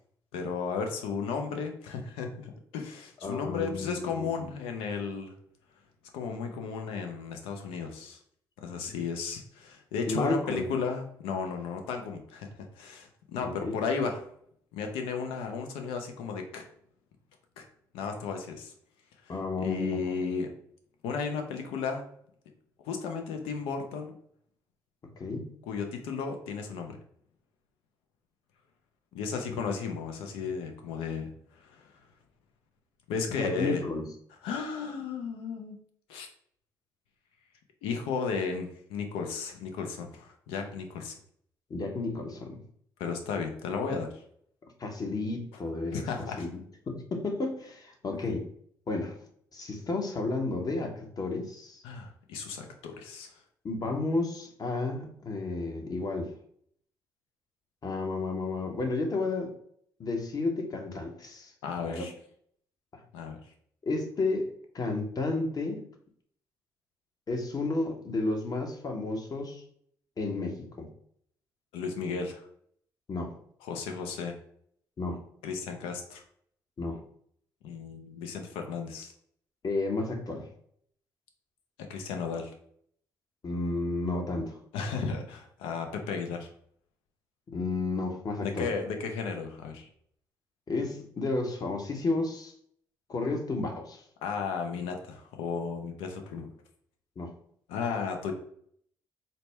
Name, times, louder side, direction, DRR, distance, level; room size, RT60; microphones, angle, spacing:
voice 1, 0.3-5.3 6.1-8.2 8.6-14.3 14.7-16.7 17.6-17.7 17.9-18.7 19.6-20.5 21.0-22.0 22.8-24.1 25.7-27.0 29.1-31.3 31.6-31.9 33.1-33.8 34.4-35.8 36.1-36.3 37.8-41.1 43.0-44.2 45.9-46.5 51.8-53.3 61.6-62.1 63.1-63.4 71.7-72.4 73.6-74.4 75.4-76.2 77.6-79.1 81.9-82.5 84.7-86.5 88.4-89.9 94.2-96.5 97.7-98.3, left 5 dB, 80° left, 5 dB, 0.6 m, -34 dB
voice 2, 3.2-4.5 10.1-10.6 13.4-13.8 19.3-20.3 25.0-25.5 29.5-29.6 33.3-34.1 41.7-42.6 44.8-46.6 46.9-48.5 48.9-49.2 49.5-51.8 53.6-56.3 57.8-59.5 60.0-62.1 63.8-65.8 67.3-69.6 70.2-70.9 73.1-73.3 75.0-75.2 76.8-77.0 79.6-80.5 83.4-84.5 87.5-88.7 90.7-92.5 93.1-94.0 97.2-97.3, left 3 dB, 40° left, 4 dB, 0.9 m, -32 dB
4.1 x 2.1 x 3.3 m, 0.65 s
hypercardioid pair, 55°, 9 cm